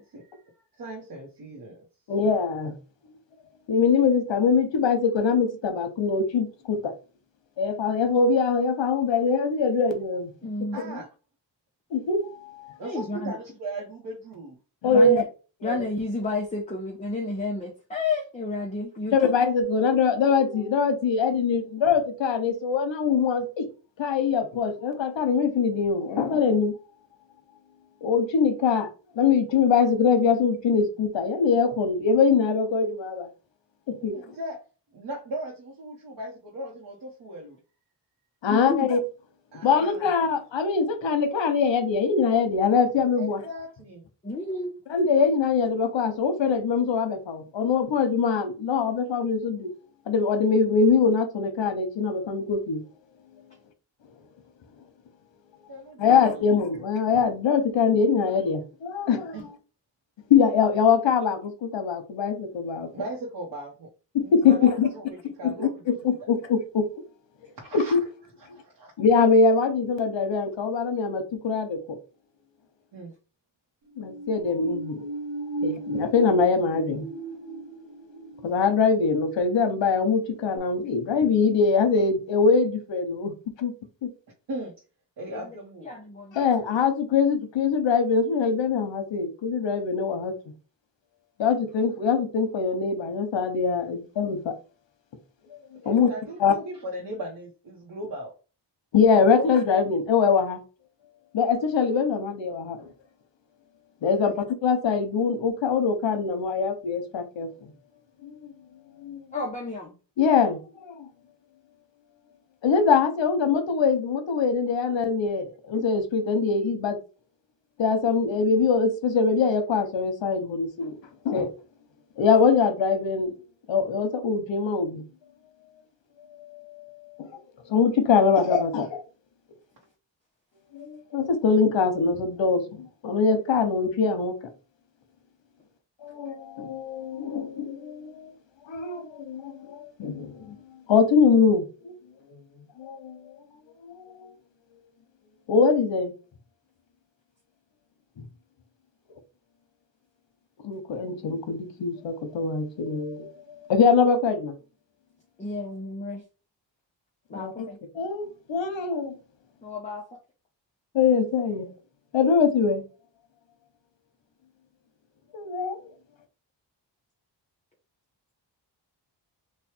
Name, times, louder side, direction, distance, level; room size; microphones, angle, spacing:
voice 1, 0.0-1.8 10.7-11.1 12.8-14.6 34.0-34.6 34.9-37.6 39.5-40.2 43.1-44.0 55.7-56.5 59.3-59.4 62.9-63.9 64.2-65.9 67.6-68.1 68.4-68.9 72.9-73.1 84.5-84.7 85.2-85.9 95.8-98.3 99.3-99.5 104.2-104.4, right 1 dB, 60° right, 1.0 m, -38 dB
voice 2, 2.1-2.7 3.7-6.9 7.6-10.3 11.9-12.7 14.8-15.2 15.6-15.8 19.1-23.7 24.0-26.7 28.0-28.9 29.1-33.3 33.9-34.2 38.4-39.0 39.6-43.4 44.9-49.7 50.1-52.8 56.0-59.3 60.3-62.9 64.1-64.9 65.4-66.9 67.7-68.0 69.0-72.0 74.0-75.0 75.6-77.1 78.4-83.3 83.6-83.7 84.0-84.1 86.3-90.3 91.4-94.5 95.7-96.1 96.4-96.5 98.9-100.6 101.3-102.8 104.0-104.3 104.6-107.7 108.2-108.5 109.0-109.2 110.2-111.0 112.6-117.0 117.8-121.0 121.2-121.5 122.2-123.3 123.7-125.0 126.4-127.4 127.7-129.0 130.7-134.3 136.0-138.3 138.7-140.6 140.9-141.9 142.8-143.2 143.8-144.3 145.5-146.1 148.2-148.3 150.6-153.3 153.7-154.5 157.3-157.7 157.9-159.1 160.9-161.7 162.1-162.8 165.3-165.8, left 5 dB, 80° left, 0.9 m, -23 dB
voice 3, 10.4-11.0 12.8-13.4 14.9-15.2 15.6-19.1 38.5-38.9 44.2-44.7 85.9-86.3 109.3-109.9 155.4-156.2 157.3-157.8 159.6-160.0, left 3 dB, 15° left, 0.7 m, -31 dB
sound 1, 73.9-80.2 80.6-80.7, right 2 dB, 80° right, 1.5 m, -36 dB
3.2 x 2.3 x 4.3 m
wide cardioid pair, 135°, 44 cm